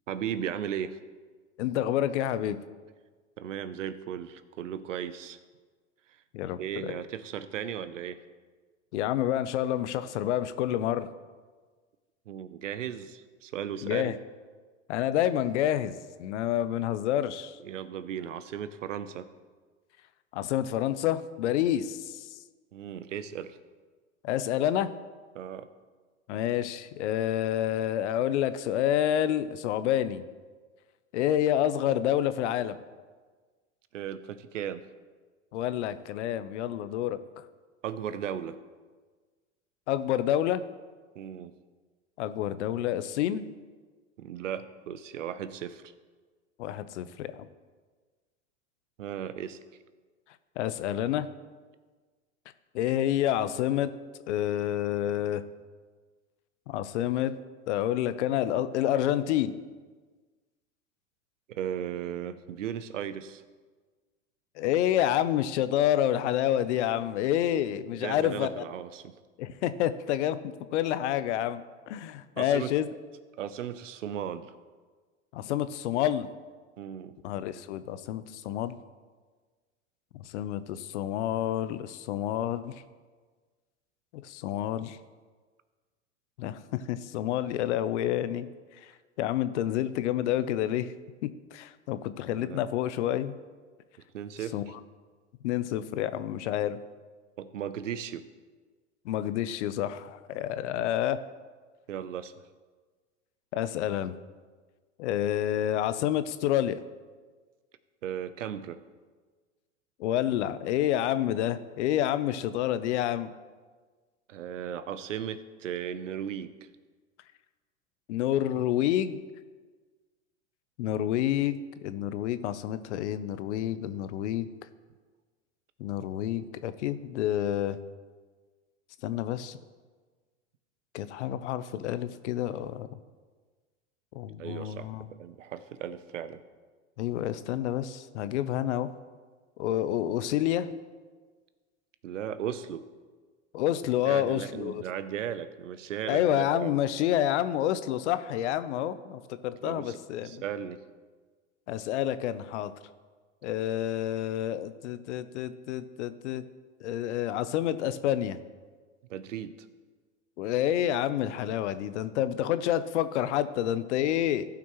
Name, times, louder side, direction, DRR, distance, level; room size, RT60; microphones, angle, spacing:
voice 1, 0.1-1.0 3.4-5.4 6.6-8.2 12.3-14.2 17.6-19.3 22.7-23.6 25.3-25.7 33.9-34.8 37.8-38.6 41.2-41.5 44.2-45.9 49.0-49.6 61.5-63.4 67.9-69.2 72.4-72.7 73.4-74.5 76.8-77.2 92.3-92.6 94.1-94.7 97.4-98.3 101.9-102.3 108.0-108.8 114.3-116.7 134.4-134.9 135.2-136.4 142.0-142.8 144.0-146.7 149.6-150.8 159.1-159.6, right 9 dB, 90° right, 13 dB, 0.7 m, -36 dB
voice 2, 1.6-2.6 6.3-6.9 8.9-11.1 13.8-14.2 14.9-17.6 20.3-22.3 24.2-24.9 26.3-30.2 31.1-32.8 35.5-37.2 39.9-40.6 42.2-43.4 46.6-47.5 50.6-51.3 52.7-53.9 54.3-55.4 56.7-57.4 57.7-59.5 64.6-68.6 69.4-70.4 70.7-71.6 71.9-72.9 75.3-76.3 77.2-78.7 80.1-82.8 84.2-85.0 86.4-88.5 89.2-90.9 91.2-93.4 94.5-94.6 95.4-96.8 99.1-101.2 103.5-104.1 105.0-106.8 110.0-113.3 118.1-119.2 120.8-124.5 125.8-127.8 129.0-129.6 130.9-132.9 134.1-135.1 137.0-138.9 139.6-140.7 143.5-144.8 146.1-150.4 151.7-152.7 153.4-156.4 156.8-158.4 160.4-164.5, left 11 dB, 70° left, 14 dB, 0.7 m, -28 dB
15.0 x 6.0 x 3.0 m, 1.4 s
hypercardioid pair, 105°, 36 cm